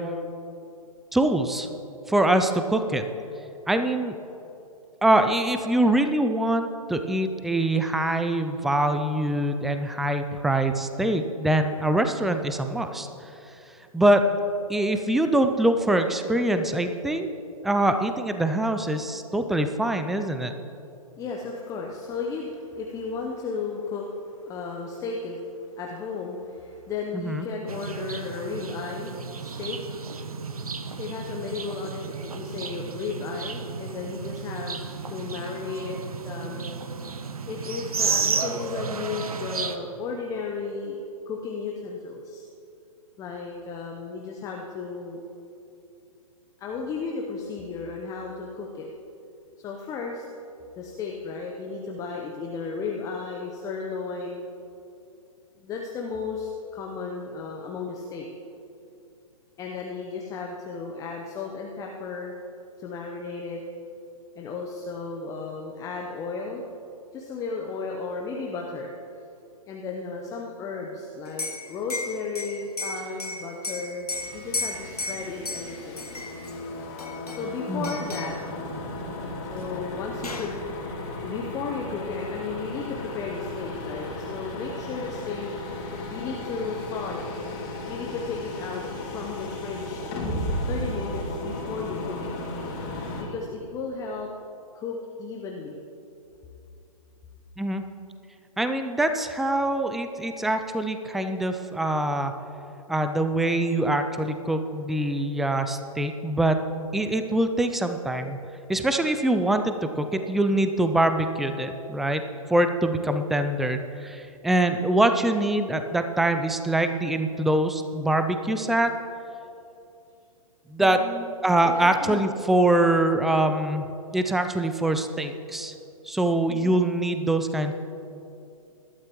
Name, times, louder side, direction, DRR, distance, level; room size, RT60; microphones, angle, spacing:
voice 1, 1.1-1.7 2.1-3.0 3.7-4.2 5.0-13.1 13.9-14.2 14.7-17.3 17.6-20.5 27.1-27.5 77.7-77.9 97.6-97.8 98.6-102.3 102.9-106.6 106.9-108.4 108.7-112.2 112.5-118.9 120.7-121.0 121.4-123.8 124.1-125.7 126.1-127.7, right 1 dB, ahead, 7 dB, 0.4 m, -24 dB
voice 2, 21.2-29.8 31.0-36.6 37.5-41.0 41.3-42.5 43.2-45.2 46.6-48.9 49.6-50.2 50.8-54.4 55.6-58.3 59.6-62.3 62.8-63.6 64.3-66.6 67.1-68.9 69.7-74.1 74.3-76.1 77.3-78.4 79.5-80.5 81.2-85.5 86.1-87.2 87.9-92.3 93.2-94.3 94.7-95.8 120.8-121.3 121.6-122.3 126.5-126.7, left 4 dB, 15° left, 0 dB, 0.9 m, -34 dB
sound 1, 27.7-39.8, right 5 dB, 75° right, 0.9 m, -32 dB
Liquid, 71.2-76.6 77.0-77.5 77.8-78.4 79.6-79.7 79.9-80.6, left 3 dB, 90° left, 1.0 m, -34 dB
spaceship launch, 74.1-93.2, left 1 dB, 35° left, 2.8 m, -35 dB
19.5 x 12.5 x 3.1 m, 2.8 s
figure-of-eight pair, 125°, 19 cm